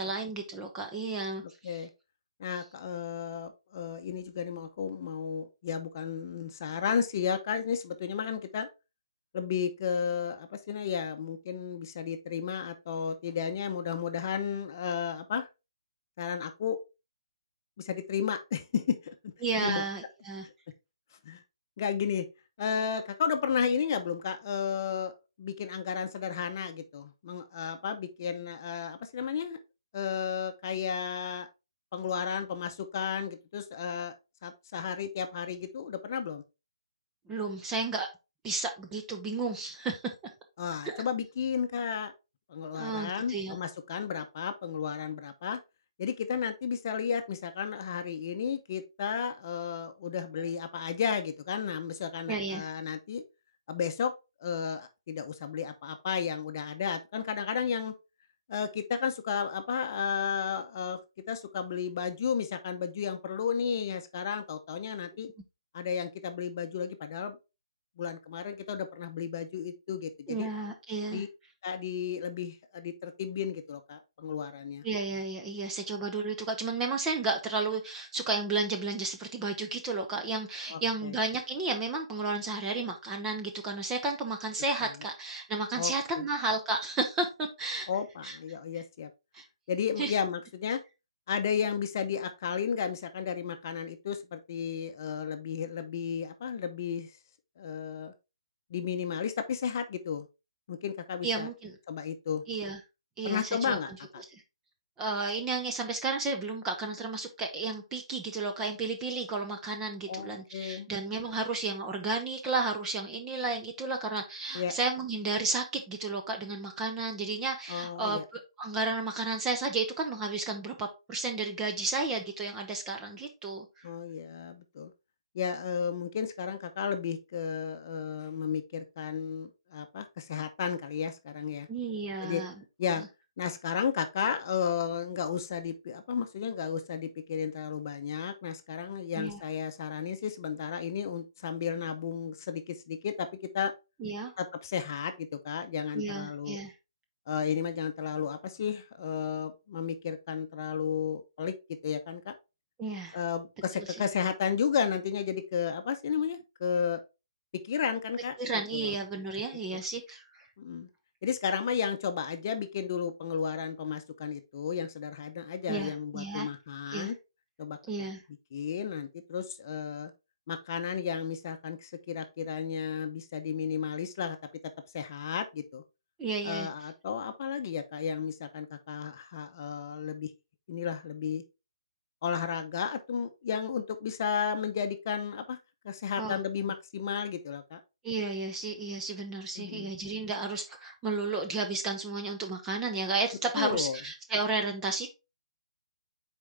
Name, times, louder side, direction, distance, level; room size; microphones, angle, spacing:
voice 1, 0.0-1.8 19.4-20.5 37.3-38.1 38.4-40.1 40.8-41.0 42.7-43.6 52.3-52.7 70.3-71.2 74.8-87.9 88.2-88.4 89.3-89.5 90.0-90.1 101.2-101.8 102.5-102.8 103.2-104.4 105.0-123.9 131.7-132.5 132.9-133.1 139.2-139.4 144.0-144.3 145.9-146.7 152.8-153.2 153.7-154.1 158.4-160.5 165.7-166.5 166.9-167.1 167.9-168.2 176.2-176.7 186.2-186.4 188.0-195.1, right 3 dB, 10° right, 0.6 m, -33 dB
voice 2, 1.4-1.9 2.4-8.7 9.3-15.5 16.2-16.8 17.8-19.1 19.6-19.8 20.4-20.5 21.2-21.4 21.8-22.3 22.6-25.1 25.4-29.6 29.9-31.5 31.9-34.1 34.4-36.4 40.6-42.1 42.5-45.6 46.0-53.2 53.7-54.1 54.4-57.9 58.5-61.0 61.3-65.3 65.7-67.4 68.0-70.5 71.1-71.3 71.6-74.8 80.7-81.2 85.7-86.2 87.9-89.1 89.7-90.8 91.3-97.1 97.6-98.1 98.7-100.3 100.7-101.5 101.9-102.4 103.2-103.9 110.1-110.9 114.5-114.7 117.7-118.2 123.8-124.9 125.3-131.7 132.2-132.4 132.8-133.0 133.4-143.3 143.5-143.7 144.4-146.6 147.3-151.5 151.8-152.3 153.1-157.0 157.6-158.4 158.7-158.9 159.7-159.8 160.6-160.9 161.2-167.1 167.6-168.1 168.5-170.1 170.5-174.4 174.9-175.8 176.4-180.3 180.7-181.4 182.2-185.6 185.8-187.8 189.6-189.9 193.6-194.0, left 7 dB, 35° left, 0.8 m, -33 dB
6.2 x 4.5 x 3.4 m
hypercardioid pair, 170°, 3 cm